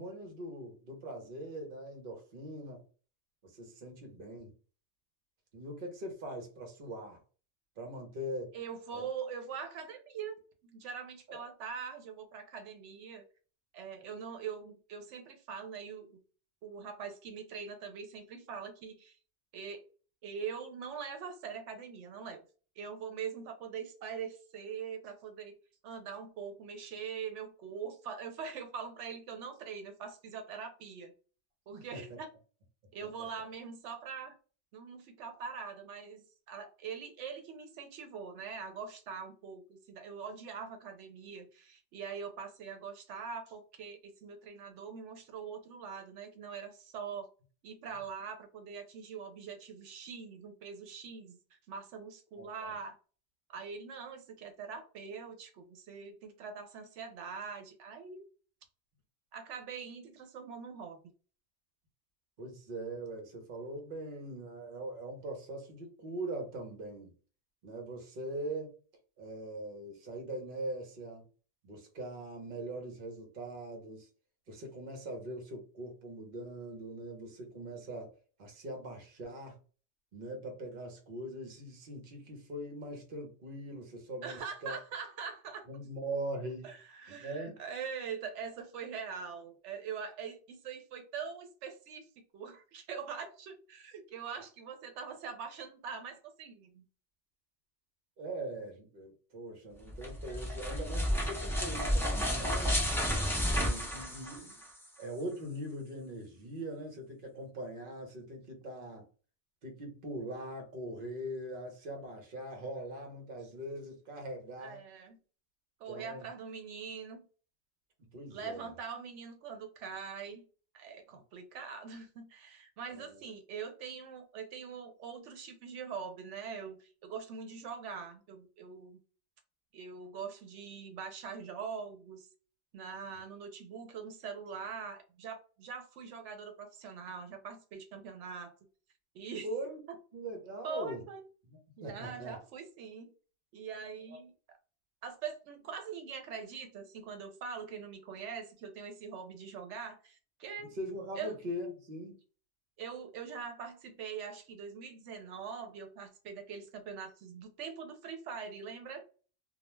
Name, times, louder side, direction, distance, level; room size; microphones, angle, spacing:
voice 1, 0.0-2.8 3.4-4.5 5.5-7.2 7.8-8.6 8.9-9.0 11.3-11.4 31.7-32.2 33.0-33.3 52.4-52.7 62.4-67.1 67.6-68.8 69.2-71.2 71.6-74.1 74.5-78.1 78.4-79.5 80.1-84.8 85.7-86.7 87.1-87.6 98.2-102.9 103.5-104.5 105.0-109.1 109.6-114.8 115.9-116.3 118.1-118.7 121.1-121.2 122.9-123.2 139.4-139.8 140.1-141.0 141.5-142.4 144.1-144.2 150.6-152.2, right 1 dB, 55° right, 0.9 m, -41 dB
voice 2, 8.5-10.4 10.6-13.2 13.7-16.2 16.6-19.2 19.5-19.8 20.2-22.4 22.8-25.6 25.8-31.1 31.7-32.3 32.9-34.4 34.7-47.3 47.6-51.4 51.7-53.0 53.5-58.2 59.3-61.0 84.2-85.7 86.6-92.0 92.3-96.8 104.0-104.1 104.4-104.5 114.6-115.2 115.8-117.3 118.3-120.5 120.7-129.0 129.7-132.3 132.7-138.5 139.1-139.5 139.9-140.0 140.6-141.2 141.8-143.1 143.5-144.3 145.0-150.7 151.2-151.3 152.8-159.0, right 6 dB, 85° right, 0.9 m, -43 dB
sound 1, 99.9-104.9, equal, 5° left, 0.3 m, -31 dB
2.3 x 2.1 x 3.0 m
omnidirectional pair, 1.2 m